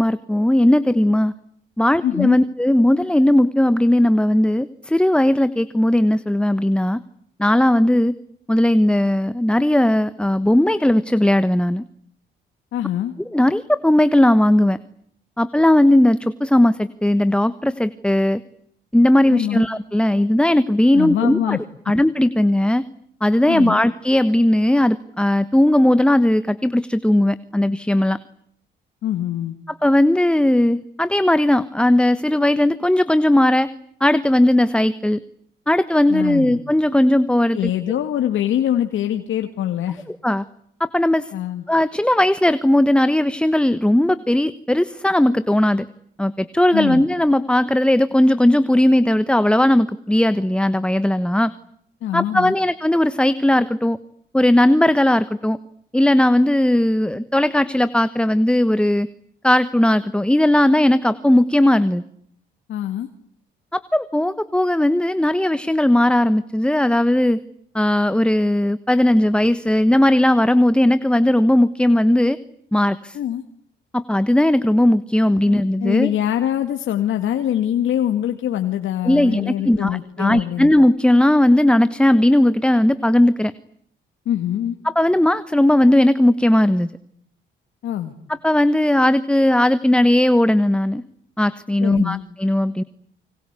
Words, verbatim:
இருக்கும். என்ன தெரியுமா? வாழ்க்கையில ம்ஹ்ம். வந்து முதல்ல என்ன முக்கியம் அப்படின்னு நம்ம வந்து சிறு வயதில கேட்கும்போது என்ன சொல்லுவேன் அப்படின்னா, நான்லாம் வந்து முதல்ல இந்த நெறைய அ பொம்மைகள வச்சு விளையாடுவேன் நானு. ஆஹா. நெறைய பொம்மைகள் நான் வாங்குவேன். அப்பலாம் வந்து இந்த சொப்பு சாமான் செட்டு, இந்த டாக்டர் செட்டு, இந்த மாரி ஆமா. விஷயம்லாம் இருக்குல்ல. இதுதான் எனக்கு வேணும்னு ரொம்ப ஆமாமா. அட அடம் பிடிப்பேங்க. அதுதான் என் ம். வாழ்க்கையே அப்படின்னு அது அ தூங்கும்போதெல்லாம் அது கட்டி பிடிச்சுட்டு தூங்குவேன், அந்த விஷயமெல்லாம். ம்ஹ்ம். அப்ப வந்து அதே மாரி தான். அந்த சிறு வயதிலேருந்து கொஞ்சம் கொஞ்சம் மாற, அடுத்து வந்து இந்த சைக்கிள், அடுத்து வந்து ஆ. கொஞ்சம் கொஞ்சம் போறதுக்கு ஏதோ ஒரு வெளியில ஒண்ணு தேடிக்கிட்டே இருக்கோம்ல. கண்டிப்பா. அப்ப நம்ம ஸ் ஆ. அ சின்ன வயசுல இருக்கும்போது நெறைய விஷயங்கள் ரொம்ப பெரி பெருசா நமக்கு தோணாது. நம்ம பெற்றோர்கள் ம். வந்து நம்ம பார்க்குறதுல ஏதோ கொஞ்சம் கொஞ்சம் புரியுமே தவிர்த்து, அவ்வளவா நமக்கு புரியாது இல்லையா? அந்த வயதுலலாம். அப்ப ஆமா. வந்து எனக்கு வந்து ஒரு சைக்கிளா இருக்கட்டும், ஒரு நண்பர்களா இருக்கட்டும், இல்ல நான் வந்து தொலைக்காட்சியில பார்க்குற வந்து ஒரு கார்ட்டூனா இருக்கட்டும், இதெல்லாம் தான் எனக்கு அப்போ முக்கியமா இருந்தது. ஆ. அப்புறம் போக போக வந்து நெறைய விஷயங்கள் மாற ஆரம்பிச்சது. அதாவது ஆ ஒரு பதினைந்து வயசு இந்த மாரிலாம் வரும்போது எனக்கு வந்து ரொம்ப முக்கியம் வந்து மார்க்ஸ். ஆ. அப்ப அதுதான் எனக்கு ரொம்ப முக்கியம் அப்படின்னு இருந்தது. இது யாராவது சொன்னதா? இல்ல நீங்களே உங்களுக்கே வந்ததா? இல்ல இல்ல எனக்கு எனக்கு நான் முக்கியம் நான் அப்படின்னு. என்னென்ன முக்கியம்லாம் வந்து நெனச்சேன் அப்படின்னு உங்ககிட்ட வந்து பகிர்ந்துக்கிறேன். ம்ஹ்ம். அப்ப வந்து மார்க்ஸ் ரொம்ப வந்து எனக்கு முக்கியமா இருந்தது. ஓ! அப்ப வந்து அதுக்கு அது பின்னாடியே ஓடுனேன் நானு. மார்க்ஸ் வேணும், சரிங்க. மார்க்ஸ் வேணும் அப்படின்னு.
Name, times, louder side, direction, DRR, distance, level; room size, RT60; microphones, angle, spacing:
voice 1, 0.0-1.3 1.8-7.0 7.4-8.1 8.5-11.8 13.3-14.8 15.4-18.4 18.9-21.6 21.9-22.8 23.2-28.2 29.7-33.7 34.0-35.2 35.7-37.7 40.1-40.4 40.8-41.3 41.7-45.9 46.2-51.5 52.1-54.0 54.3-55.6 55.9-59.1 59.4-62.0 63.7-67.4 67.7-72.4 72.7-73.2 73.9-76.1 79.0-83.5 84.8-86.9 88.4-91.0 91.4-92.8, left 1 dB, 5° left, 13 dB, 1.2 m, -17 dB
voice 2, 2.0-2.4 12.7-13.1 19.3-19.6 20.9-21.6 23.5-23.8 29.0-29.6 36.1-36.6 37.5-40.0 41.3-41.7 46.7-47.1 52.0-52.5 62.7-63.1 73.1-73.4 75.5-80.7 84.3-84.8 87.8-88.1 91.8-92.2, left 11 dB, 75° left, 6 dB, 2.2 m, -23 dB
29.0 x 25.0 x 8.3 m, 0.67 s
cardioid pair, 90°, 20 cm